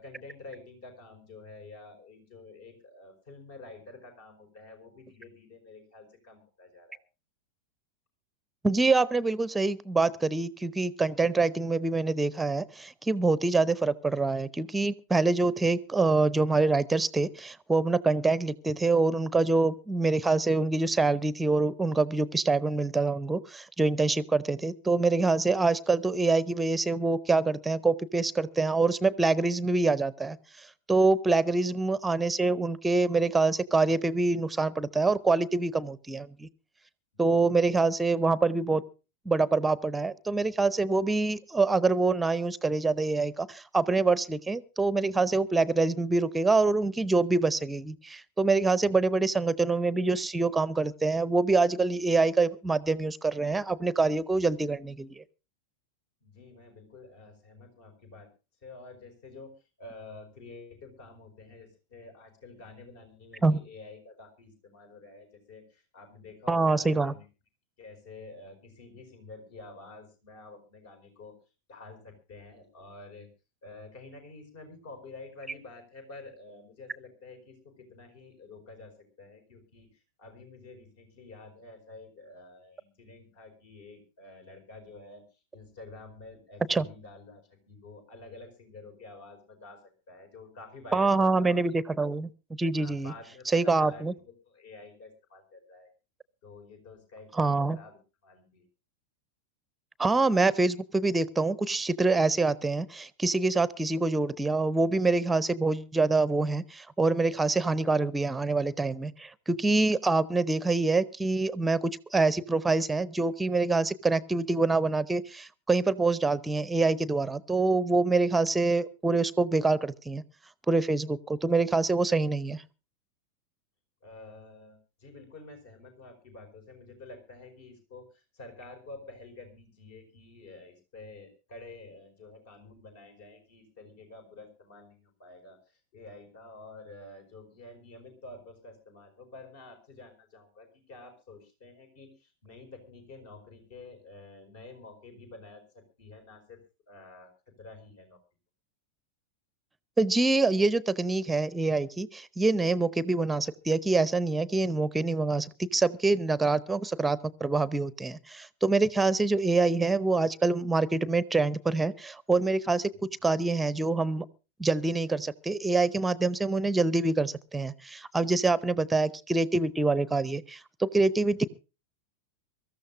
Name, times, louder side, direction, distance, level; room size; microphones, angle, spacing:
voice 1, 0.0-7.0 31.4-31.5 37.3-37.8 48.7-49.0 56.2-58.3 58.6-67.3 67.8-71.4 71.7-73.3 73.6-91.6 92.8-95.9 96.4-98.6 121.7-122.0 124.0-147.3 147.6-148.2 162.9-163.0 168.6-168.8 171.3-171.5, left 3 dB, 50° left, 4.7 m, -49 dB
voice 2, 8.6-30.4 30.9-36.5 37.2-38.8 39.3-55.2 63.4-63.6 66.5-67.1 86.7-86.9 90.9-92.3 92.6-93.1 93.5-94.1 97.3-97.8 100.0-120.2 120.7-122.6 150.0-164.2 164.6-171.5, right 3 dB, 10° right, 0.8 m, -25 dB
24.0 x 14.0 x 2.6 m
figure-of-eight pair, 90°, 0 cm